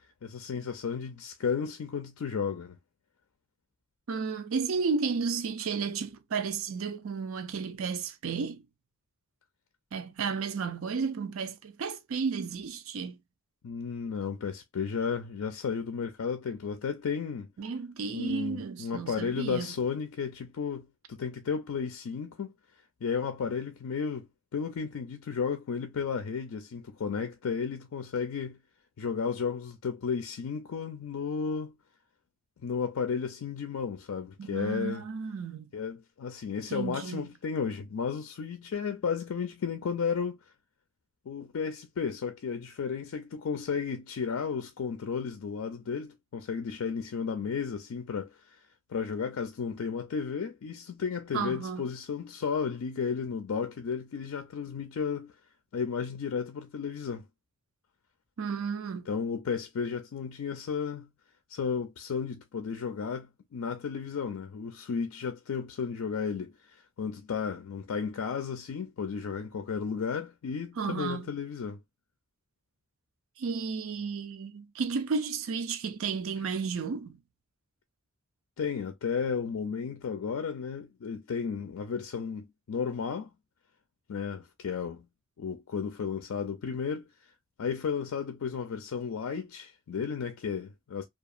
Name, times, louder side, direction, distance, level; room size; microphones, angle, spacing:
voice 1, 0.2-2.8 13.6-17.5 18.1-22.5 23.0-24.3 24.5-28.6 29.0-31.7 32.6-35.1 35.7-40.4 41.3-48.6 48.9-55.3 55.7-57.3 59.1-61.1 61.5-71.8 78.6-83.3 84.1-85.1 85.4-87.1 87.6-91.0, left 6 dB, 85° left, 0.4 m, -33 dB
voice 2, 4.1-8.6 9.9-13.2 17.6-19.7 34.4-35.7 36.7-37.3 51.3-51.8 58.4-59.1 70.8-71.3 73.4-77.2, right 5 dB, 70° right, 0.5 m, -33 dB
2.8 x 2.4 x 2.3 m
head